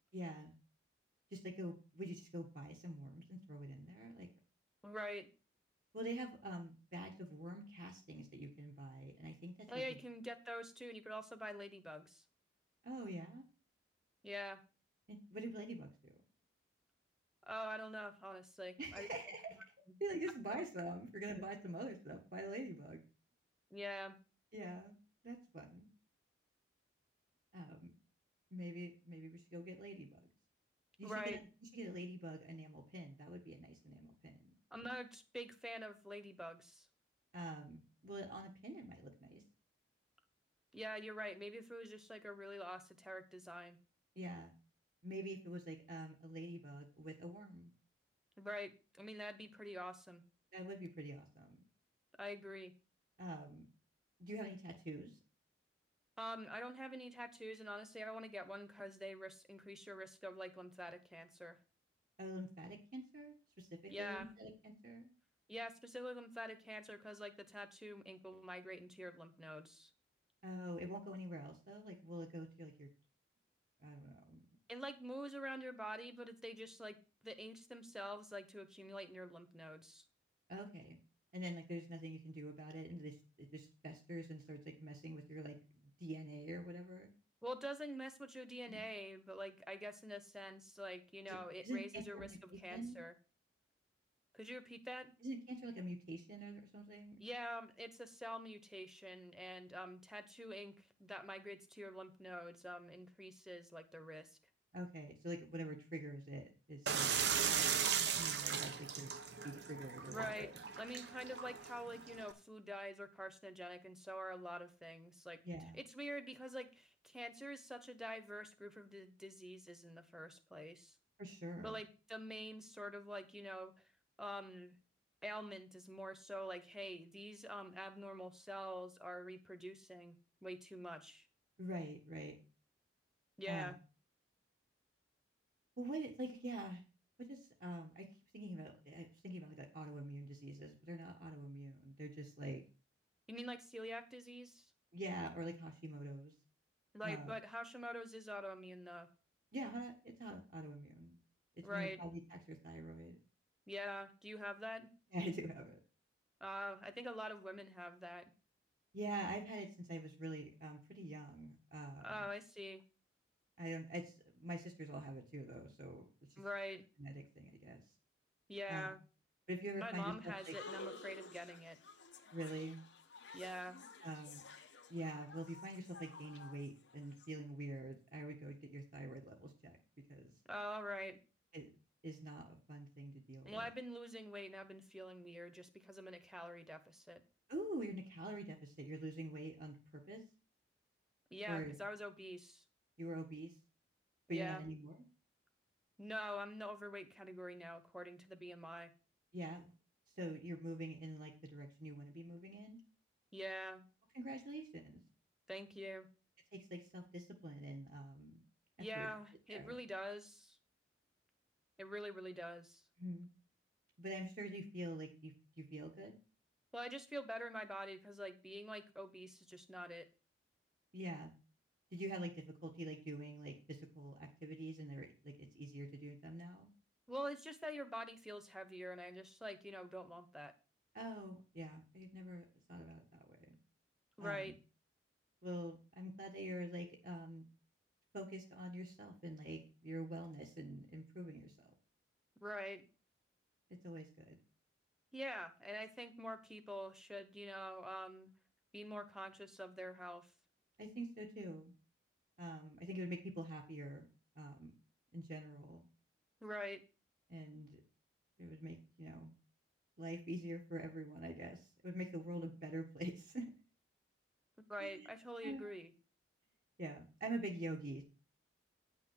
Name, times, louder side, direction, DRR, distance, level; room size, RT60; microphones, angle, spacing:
voice 1, 0.1-0.6 1.3-4.3 5.9-10.0 12.8-13.4 15.1-16.2 18.8-19.6 20.0-23.0 24.5-25.0 25.2-25.9 27.5-27.9 28.5-30.3 31.0-31.4 31.7-34.5 37.3-39.4 44.2-44.5 45.0-47.7 50.5-51.6 53.2-53.7 54.2-55.2 62.2-65.1 70.4-72.9 73.8-74.4 80.5-81.0 81.3-85.5 86.0-87.1 88.7-88.8 91.3-93.0 95.2-97.2 104.7-107.1 108.2-109.1 109.4-110.6 115.4-115.8 121.2-121.8 131.6-132.3 133.5-133.7 135.8-136.8 137.3-138.0 138.3-142.6 144.9-146.3 147.0-147.3 149.5-151.2 151.7-153.2 155.1-155.8 158.9-162.3 163.6-166.1 167.0-167.8 168.7-168.9 169.5-170.5 172.3-172.8 174.0-174.4 174.9-179.8 180.1-180.3 181.5-181.7 182.0-183.7 187.5-190.2 191.5-191.7 193.0-193.6 194.3-195.0 199.3-199.7 200.2-202.8 204.1-205.0 206.5-208.4 208.8-209.1 209.5-209.7 213.0-213.3 214.0-216.2 220.9-221.4 221.9-226.7 230.9-233.6 234.2-234.5 235.4-237.4 238.1-241.7 243.8-244.4 250.8-251.7 252.4-254.1 254.3-254.7 255.1-255.9 257.3-257.8 258.4-259.3 260.0-263.5 264.8-265.1 265.4-265.7 266.8-268.0, right 1 dB, 45° right, 0 dB, 1.5 m, -47 dB
voice 2, 4.8-5.3 9.7-12.2 14.2-14.6 17.5-19.1 19.5-19.6 23.7-24.2 31.0-31.4 34.7-36.9 40.7-43.8 48.4-48.7 49.0-50.2 52.2-52.7 56.2-61.6 63.9-64.3 65.5-69.9 74.7-77.0 77.2-80.0 87.4-93.1 94.3-95.1 97.2-104.3 110.1-110.5 110.8-115.4 115.8-120.9 121.6-123.7 124.2-124.8 125.2-130.1 130.4-131.3 133.4-133.8 143.3-144.6 146.9-149.1 151.6-152.0 153.7-154.9 156.4-158.3 162.0-162.8 166.4-166.9 168.5-169.0 169.8-171.8 173.3-173.8 180.5-181.2 183.5-187.2 191.3-192.6 194.3-194.6 196.0-198.9 203.3-203.9 205.5-206.1 208.8-210.6 211.8-212.8 216.7-220.0 227.1-230.5 234.2-234.5 242.4-242.8 245.1-248.3 248.7-250.3 256.4-256.8 264.6-265.9, equal, 5° right, 9 dB, 1.1 m, -47 dB
sound 1, 106.9-112.3, right 7 dB, 60° right, 1.0 m, -37 dB
sound 2, 170.4-177.3, left 3 dB, 70° left, 1.3 m, -53 dB
9.7 x 6.1 x 6.4 m, 0.33 s
head